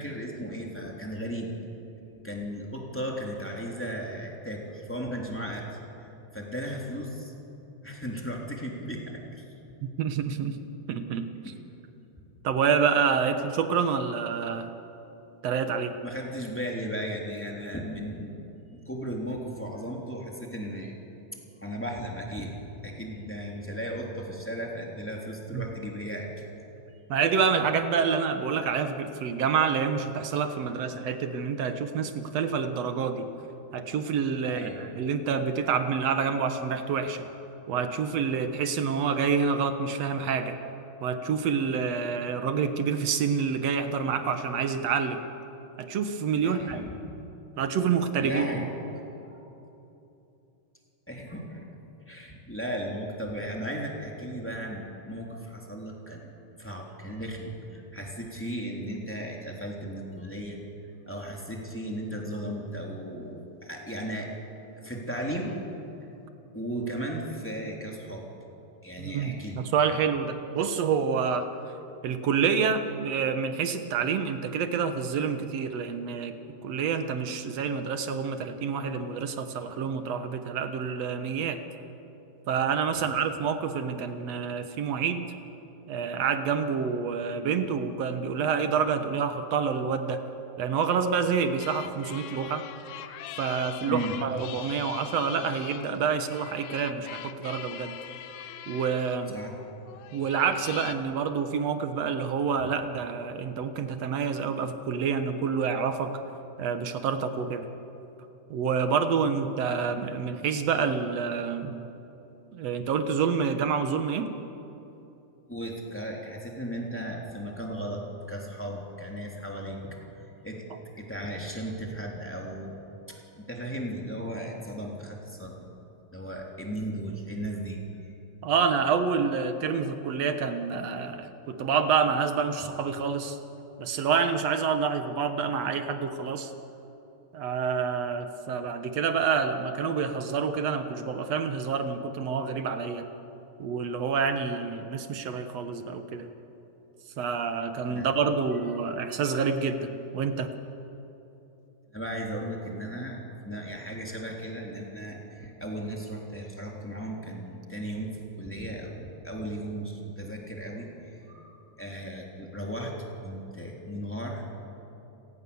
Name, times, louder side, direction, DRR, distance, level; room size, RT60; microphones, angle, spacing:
voice 1, 0.0-1.5 1.9-6.1 6.3-7.3 7.8-9.4 11.4-11.5 16.0-18.4 18.7-21.0 21.6-22.5 22.8-26.3 30.7-30.8 34.4-34.8 46.4-46.9 48.2-48.6 49.2-49.4 51.1-51.7 52.1-56.3 56.6-60.6 61.0-64.3 64.8-65.6 66.5-68.2 68.8-69.6 82.9-83.1 93.9-94.1 99.3-99.5 115.5-120.0 120.4-120.6 121.0-122.8 123.1-125.5 126.1-128.1 147.9-148.1 151.9-162.9 163.2-164.4, equal, 5° left, -1 dB, 2.7 m, -36 dB
voice 2, 9.8-10.6 10.9-11.3 12.4-14.7 15.4-16.0 25.5-25.7 27.1-33.3 33.7-37.3 37.7-40.6 41.0-45.2 45.8-46.9 47.6-48.7 69.0-71.5 72.0-76.4 76.6-81.6 82.5-85.3 85.9-90.2 90.6-92.6 93.4-98.0 98.7-99.3 100.1-106.1 106.6-107.7 108.5-111.9 112.5-114.3 120.7-120.8 128.4-133.4 133.8-136.5 137.3-143.1 143.6-146.3 147.2-150.5, right 6 dB, 65° right, 8 dB, 1.8 m, -28 dB
sound 1, 91.6-101.0, left 12 dB, 75° left, 2.2 m, -42 dB
29.5 x 18.5 x 7.1 m, 2.9 s
omnidirectional pair, 4.2 m